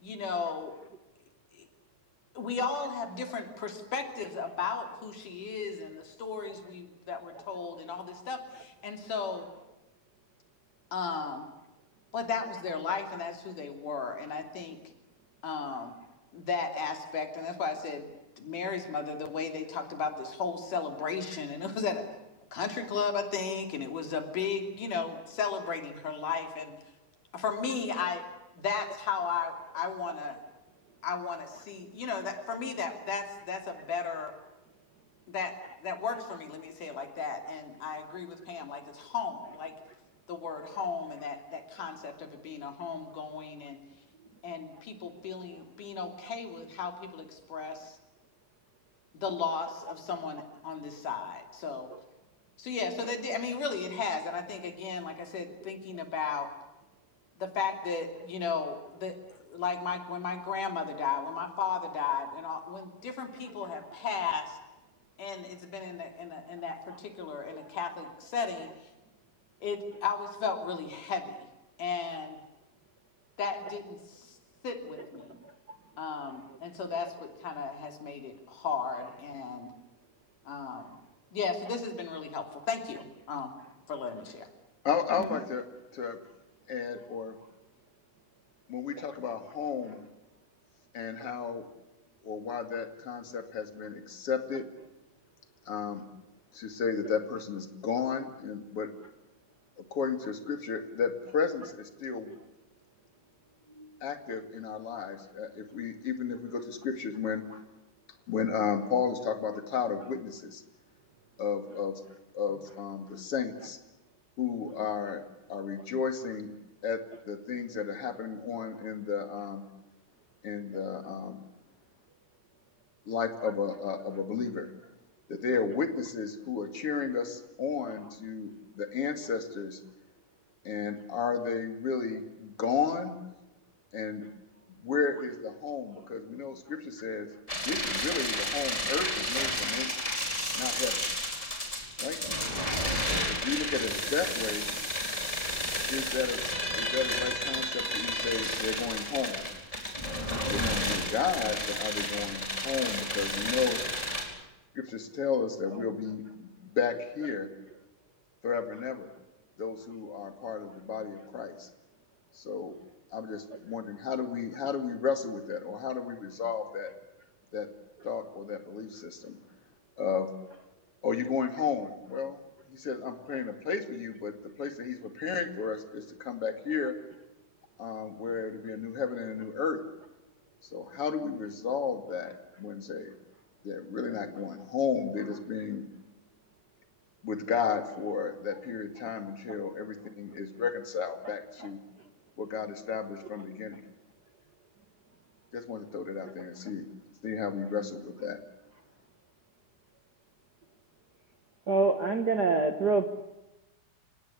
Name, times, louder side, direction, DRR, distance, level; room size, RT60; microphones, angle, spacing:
voice 1, 0.0-0.7 1.5-1.7 2.3-9.5 10.9-11.5 12.1-14.8 15.4-16.0 16.3-18.1 18.4-22.1 22.5-26.8 27.3-28.3 28.6-30.4 31.0-34.3 35.3-35.5 35.8-39.7 40.3-43.8 44.4-48.0 49.1-51.9 52.6-56.5 57.4-64.6 65.2-68.7 69.6-71.5 71.8-72.4 73.4-74.4 74.6-75.4 76.0-79.7 80.5-81.0 81.3-83.5 83.9-84.5, left 5 dB, 90° left, 6 dB, 4.4 m, -35 dB
voice 2, 84.8-85.6 85.9-86.2 86.7-87.4 88.7-90.0 90.9-91.7 92.2-94.7 95.7-96.0 96.5-98.9 99.8-102.3 104.0-107.5 108.3-110.6 111.4-112.0 112.3-113.8 114.4-115.2 115.5-116.5 116.8-119.6 120.4-121.4 123.1-124.7 125.3-129.8 130.6-133.1 133.9-134.3 134.7-137.3 137.5-139.9 140.6-141.0 142.0-142.2 143.0-144.7 145.9-146.5 146.7-149.5 150.5-153.8 154.7-157.5 158.4-159.1 159.6-161.7 162.3-162.8 163.1-166.9 167.5-167.7 168.0-169.4 170.0-170.3 171.0-172.4 172.7-177.0 177.8-179.8 180.7-183.1 183.6-185.9 187.2-191.8 192.4-193.8 195.5-196.9 197.2-198.4, left 6 dB, 50° left, 7 dB, 3.1 m, -33 dB
sound 1, 137.5-154.2, left 1 dB, 10° left, 5.1 m, -32 dB
voice 3, 201.7-203.0, right 3 dB, 45° right, 7 dB, 1.4 m, -26 dB
30.0 x 18.0 x 8.4 m, 0.99 s
omnidirectional pair, 3.6 m